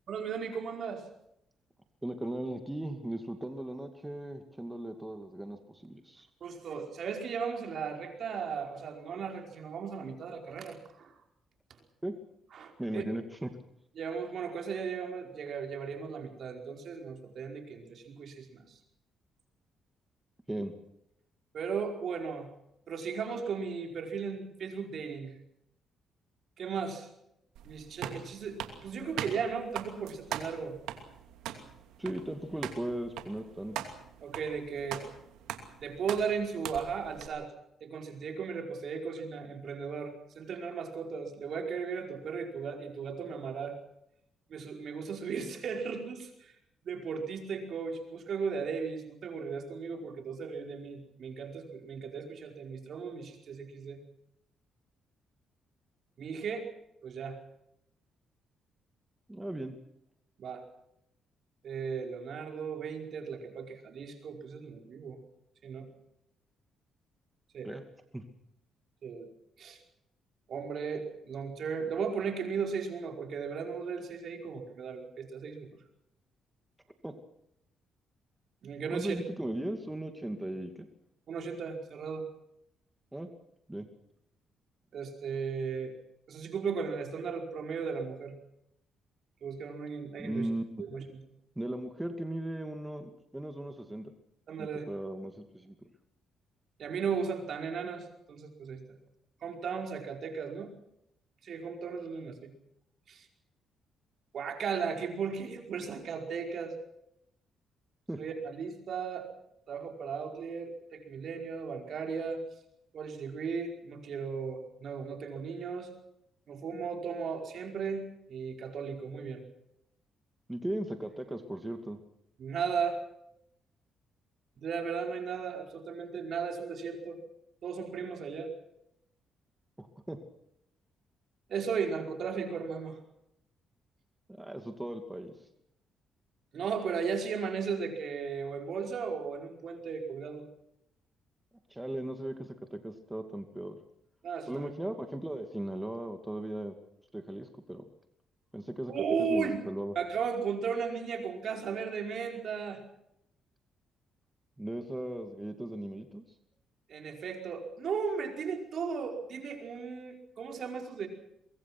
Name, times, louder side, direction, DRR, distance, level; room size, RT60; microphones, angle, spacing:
voice 1, 0.1-1.0 6.4-11.1 12.5-13.0 14.0-18.8 21.5-22.5 22.9-25.3 26.6-27.1 27.6-30.8 34.2-35.0 35.8-37.5 37.8-43.8 44.5-46.5 46.8-54.0 56.2-56.7 57.0-57.4 60.4-60.6 61.6-65.2 65.6-65.9 67.5-67.7 69.0-69.3 69.6-69.8 70.5-75.7 78.6-79.2 81.3-82.3 84.9-85.9 86.3-88.4 89.4-90.5 90.8-91.2 94.5-94.9 96.8-98.8 99.4-100.7 101.4-102.5 103.1-103.3 104.3-106.7 108.2-109.3 109.7-112.4 112.9-115.9 116.5-119.4 122.4-123.0 124.6-127.2 127.6-128.5 131.5-133.0 136.5-140.5 144.2-144.7 148.9-149.6 149.9-152.8 156.9-161.1, right 6 dB, 60° right, 4 dB, 5.1 m, -36 dB
voice 2, 2.0-6.3 12.0-12.1 12.8-13.5 20.5-20.7 32.0-33.9 59.3-59.8 67.6-67.8 68.1-68.2 77.0-77.1 78.9-80.9 83.1-83.3 83.7-83.9 90.2-90.8 91.6-94.1 94.6-95.8 108.1-108.2 120.5-122.0 129.8-130.2 134.3-135.4 141.7-143.8 144.5-146.8 147.1-147.8 148.5-148.9 149.3-149.9 154.6-156.2, right 1 dB, 10° right, 6 dB, 2.4 m, -37 dB
sound 1, 27.5-37.3, right 10 dB, 90° right, 2.7 m, -41 dB
23.5 x 23.0 x 6.2 m, 0.78 s
cardioid pair, 90°, 0 cm